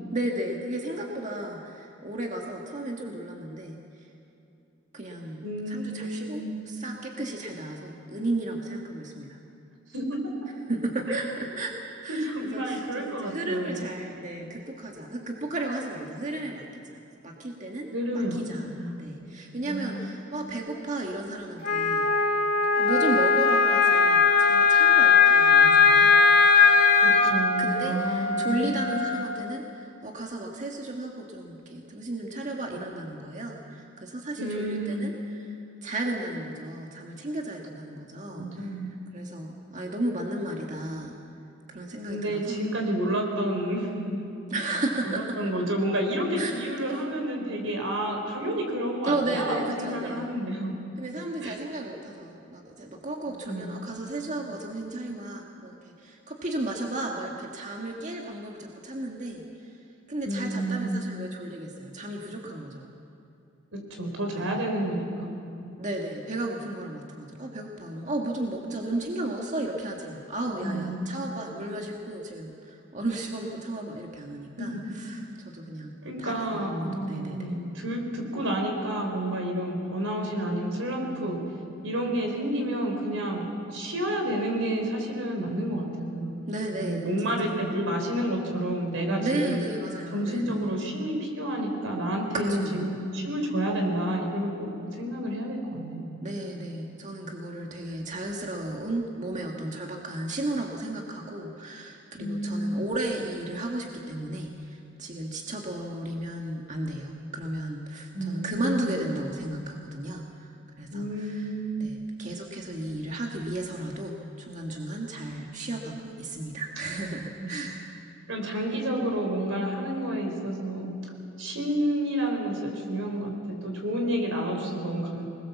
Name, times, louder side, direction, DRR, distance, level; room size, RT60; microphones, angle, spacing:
voice 1, 0.1-4.1 4.9-9.4 10.7-11.7 12.0-17.9 18.1-22.1 22.8-26.2 27.6-38.8 39.1-41.2 41.7-42.7 44.5-45.4 46.4-46.5 49.0-50.3 51.0-59.8 60.1-62.9 64.3-64.6 65.8-77.5 86.5-87.5 89.2-90.6 92.3-92.9 96.2-111.5 111.8-117.9, right 1 dB, 40° right, 0 dB, 1.8 m, -34 dB
voice 2, 5.4-6.6 9.9-10.2 11.1-11.2 12.1-13.9 17.9-18.4 18.8-19.1 19.6-20.1 27.0-28.9 34.4-35.1 38.4-38.9 42.1-44.2 45.0-50.7 51.4-51.5 53.5-53.8 60.2-61.0 63.7-65.4 70.6-71.1 74.6-74.9 76.0-81.4 81.8-83.4 83.7-86.3 86.8-89.6 90.1-94.7 95.0-96.1 102.2-102.9 108.1-108.9 110.9-111.9 117.4-117.5 118.3-120.9 121.4-125.3, right 1 dB, 85° right, 2 dB, 4.6 m, -30 dB
Wind instrument woodwind instrument, 21.6-27.3, left 5 dB, 45° left, 2.3 m, -19 dB
Trumpet, 22.8-29.4, left 2 dB, 70° left, 2.2 m, -31 dB
25.0 x 20.5 x 7.2 m, 2.8 s
head